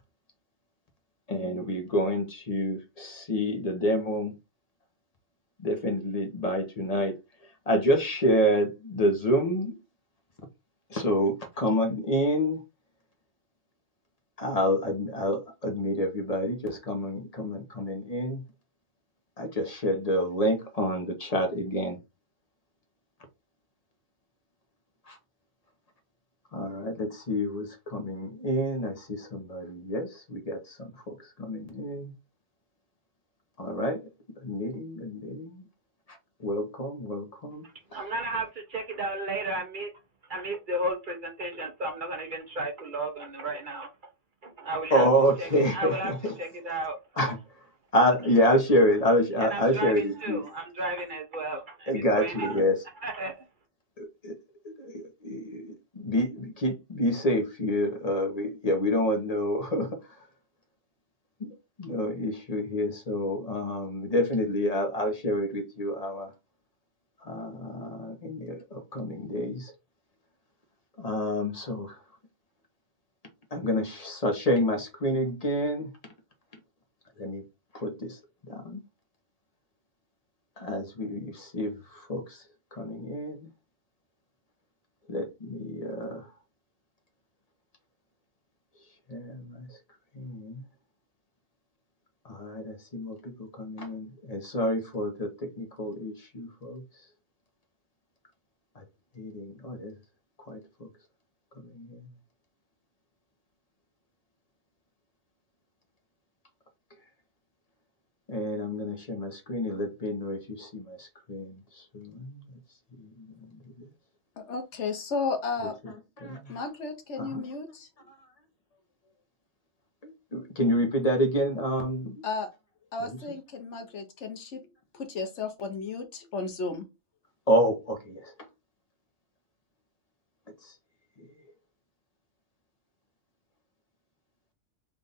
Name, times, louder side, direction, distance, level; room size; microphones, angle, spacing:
voice 1, 1.3-4.3 5.6-7.2 7.7-9.8 10.9-12.6 14.4-18.4 19.4-22.0 25.1-25.2 26.5-32.1 33.6-34.0 34.4-35.6 36.4-37.6 44.9-46.3 47.2-47.4 47.9-50.4 51.9-52.8 54.0-54.4 54.6-59.9 61.4-66.3 67.2-69.7 71.0-72.0 73.5-75.9 77.2-77.4 77.7-78.2 78.5-78.8 80.6-82.4 82.7-83.5 85.1-86.2 89.1-89.7 90.1-90.6 92.2-96.8 98.8-98.9 99.2-99.9 100.5-100.9 101.7-102.1 108.3-111.6 111.9-112.4 113.0-113.3 116.2-116.6 117.2-117.5 120.0-122.2 123.0-123.1 127.5-128.3, equal, 35° left, 0.8 m, -28 dB
voice 2, 37.9-39.9 40.3-43.9 44.4-45.1 45.4-47.0 49.4-52.6 53.0-53.5, right 2 dB, 50° right, 0.8 m, -33 dB
voice 3, 114.4-115.7 116.5-117.9 122.2-122.5 122.9-124.6 124.9-126.8, left 4 dB, 70° left, 1.1 m, -33 dB
3.5 x 2.4 x 3.9 m
omnidirectional pair, 1.2 m